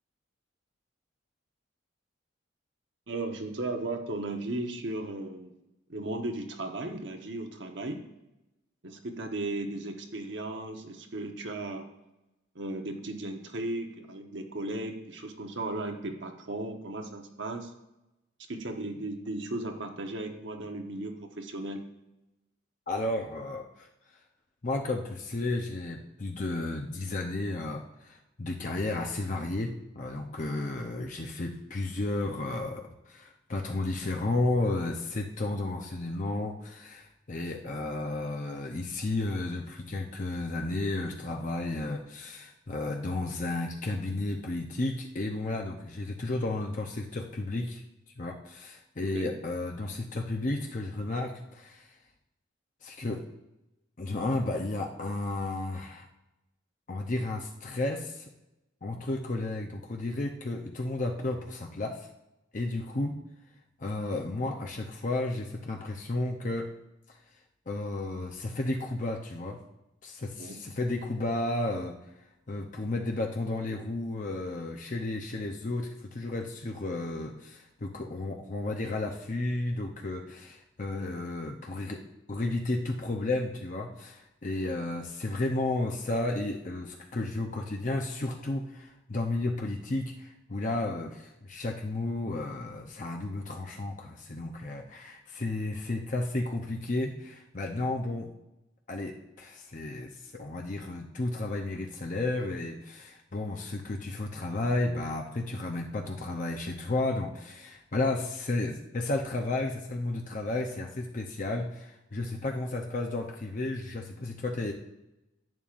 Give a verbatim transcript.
Alors, je voudrais avoir ton avis sur euh, le monde du travail, la vie au travail. Est-ce que tu as des, des expériences? Est-ce que tu as euh, des petites intrigues avec des collègues, des choses comme ça, ou alors avec tes patrons? Comment ça se passe? Est-ce que tu as des, des- des choses à partager avec moi dans le milieu professionnel? Alors, euh, moi, comme tu le sais, j'ai plus de dix années euh, de carrière assez variée. Euh, donc, euh, j'ai fait plusieurs euh, patrons différents, euh, sept ans dans l'enseignement. Et euh, ici, euh, depuis quelques années, euh, je travaille euh, euh, dans un cabinet politique. Et bon, voilà, donc j'étais toujours dans, dans le secteur public, tu vois. Et Oui. euh, dans le secteur public, ce que je remarque, c'est que de un, bah, il y a un, on va dire un stress entre collègues. Donc on dirait que tout le monde a peur pour sa place. Et du coup, euh, moi, à chaque fois, j'ai cette impression que euh, ça fait des coups bas, tu vois. Ça, ça fait des coups bas euh, euh, pour mettre des bâtons dans les roues euh, chez les, chez les autres. Il faut toujours être sur, euh, donc on, on va dire à l'affût, donc euh, euh, pour, é- pour éviter tout problème, tu vois. Et euh, c'est vraiment ça et euh, ce que je vis au quotidien, surtout dans le milieu politique, où là, euh, chaque mot, euh, ça a un double tranchant, quoi. C'est donc, euh, c'est, c'est assez compliqué. Maintenant, bon, allez, c'est, c'est- on va dire, euh, tout travail mérite salaire et bon, ce que tu fais au travail, bah après, tu ramènes pas ton travail chez toi, donc voilà, c'est c'est ça le travail, c'est ça le monde du travail, c'est assez spécial. Je sais pas comment ça se passe dans le privé, je sais pas si toi t'es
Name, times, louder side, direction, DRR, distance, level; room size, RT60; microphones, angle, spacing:
voice 1, 3.1-5.5 5.9-8.0 8.8-11.9 12.5-17.7 18.5-21.8 49.1-49.3 70.4-70.6 84.6-84.8, right 2 dB, 65° right, 3 dB, 1.1 m, -36 dB
voice 2, 22.9-23.9 24.6-47.8 48.2-51.9 52.8-53.2 54.0-56.1 56.9-58.3 58.8-62.1 62.5-63.1 63.8-66.7 67.1-67.2 67.7-69.6 70.0-71.9 72.5-82.0 82.3-98.3 98.9-114.7, left 2 dB, 40° left, 2 dB, 0.7 m, -33 dB
11.0 x 8.9 x 2.5 m, 0.92 s
head